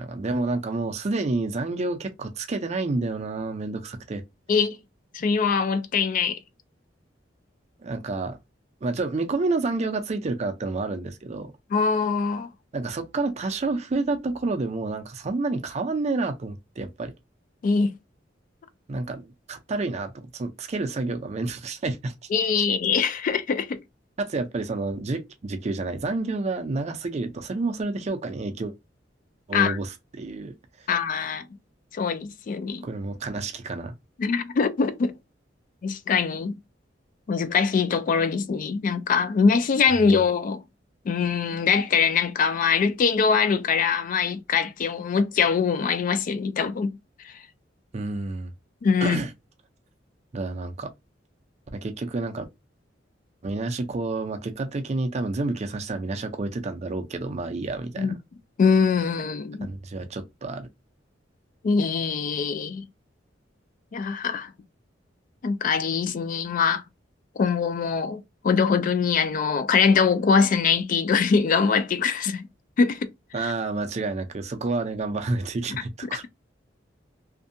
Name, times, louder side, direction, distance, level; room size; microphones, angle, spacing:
voice 1, 0.0-4.2 7.8-8.4 8.8-11.5 12.7-17.1 18.9-22.3 24.2-28.7 29.5-30.9 32.8-33.9 47.9-48.5 49.0-49.3 50.3-50.9 51.7-52.4 53.4-58.2 59.6-60.7 73.3-76.2, right 3 dB, 35° right, 0.4 m, -29 dB
voice 2, 5.1-6.4 11.7-12.5 17.6-17.9 22.3-23.8 29.5-29.8 30.9-31.5 31.9-32.9 34.2-35.1 35.8-36.6 37.3-40.6 41.1-46.9 47.2-47.3 48.8-49.2 58.0-58.1 58.6-59.7 61.6-62.8 63.9-64.5 65.4-66.8 67.4-72.5 72.8-73.1 73.4-73.5, left 5 dB, 45° left, 0.3 m, -23 dB
2.6 x 2.2 x 2.6 m
head